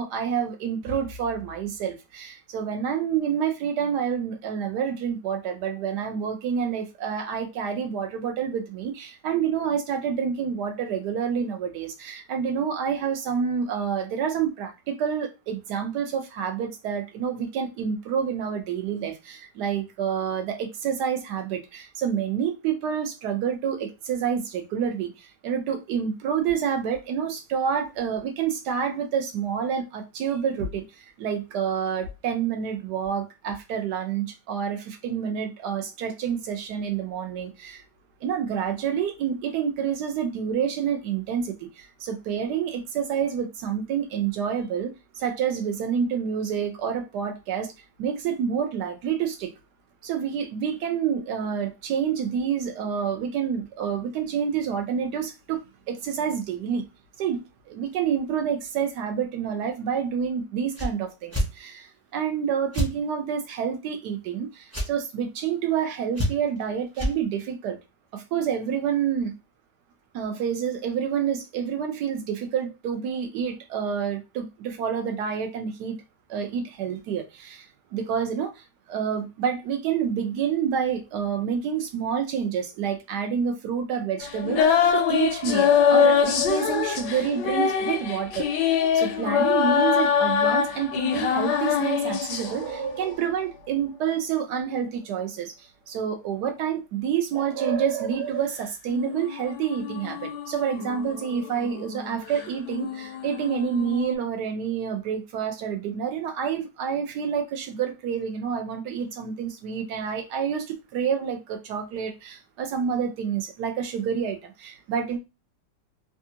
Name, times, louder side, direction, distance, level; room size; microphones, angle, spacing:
voice 1, 0.0-37.8 38.2-47.7 48.0-49.5 50.0-55.6 55.9-56.8 57.2-57.4 57.7-67.8 68.1-69.3 70.1-76.0 76.3-84.6 84.9-115.2, right 7 dB, 70° right, 1.2 m, -28 dB
sound 1, 60.7-60.9 61.3-61.5 62.7-62.9 64.7-64.9 66.1-66.6 66.9-67.1, equal, 25° right, 0.3 m, -26 dB
sound 2, 84.2-93.1 98.9-104.1, left 7 dB, 75° left, 1.2 m, -24 dB
3.4 x 2.4 x 2.7 m
omnidirectional pair, 1.9 m